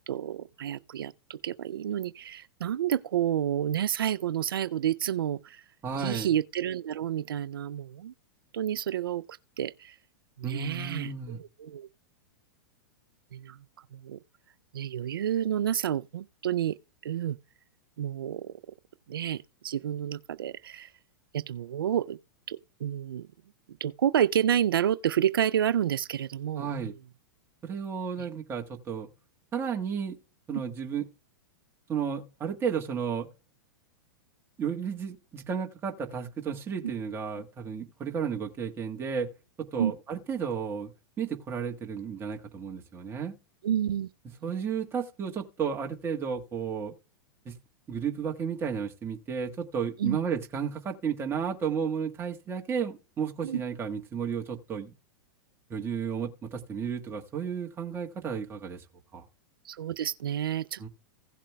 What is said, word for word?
と早くやっとけばいいのに、なんでこうね、最後の最後でいつもヒーはい。ヒー言ってるんだろうみたいな、もうほんとにそれが多くって、うーねえ、ん。うんうん。ね、なんかもう、ね、余裕のなさをほんとに、うん、もうね、自分の中で、いや、どうどうん、どこがいけないんだろうって振り返りはあるんですけれども、うはい。ん。それをね。何かちょっと、さらにそうん。の自分その、ある程度そのよりじ時間がかかったタスクと種類というのが、多分これからのご経験で、ちょっうん。とある程度見えてこられてるんじゃないかと思うんですよね。うん。そういうタスクをちょっとある程度こう、じグループ分けみたいなのをしてみて、ちょっとうん。今まで時間がかかってみたなと思うものに対してだけ、もう少しうん。何か見積もりをちょっと余裕をも持たせてみるとか、そういう考え方はいかがでしょうか？そうですね。ちょうん。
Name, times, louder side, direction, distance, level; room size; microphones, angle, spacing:
voice 1, 0.1-5.6 6.0-8.1 8.5-10.0 10.4-11.9 13.3-13.6 13.9-14.2 14.7-16.8 17.0-17.4 18.0-18.5 19.1-20.9 21.3-22.2 22.5-23.3 23.8-27.0 28.2-28.3 39.8-39.9 43.6-44.1 44.4-44.5 50.0-50.2 53.4-53.6 59.6-60.9, right 10 dB, 85° right, 0.4 m, -30 dB
voice 2, 5.8-6.3 10.4-11.4 26.6-26.9 27.6-29.1 29.5-30.2 30.5-31.0 31.9-33.3 34.6-39.3 39.6-40.9 41.2-43.3 44.4-46.9 47.4-47.5 47.9-54.9 55.7-58.8 59.1-59.2 60.8-60.9, right 6 dB, 20° right, 1.3 m, -33 dB
16.5 x 7.3 x 2.2 m
hypercardioid pair, 120°, 11 cm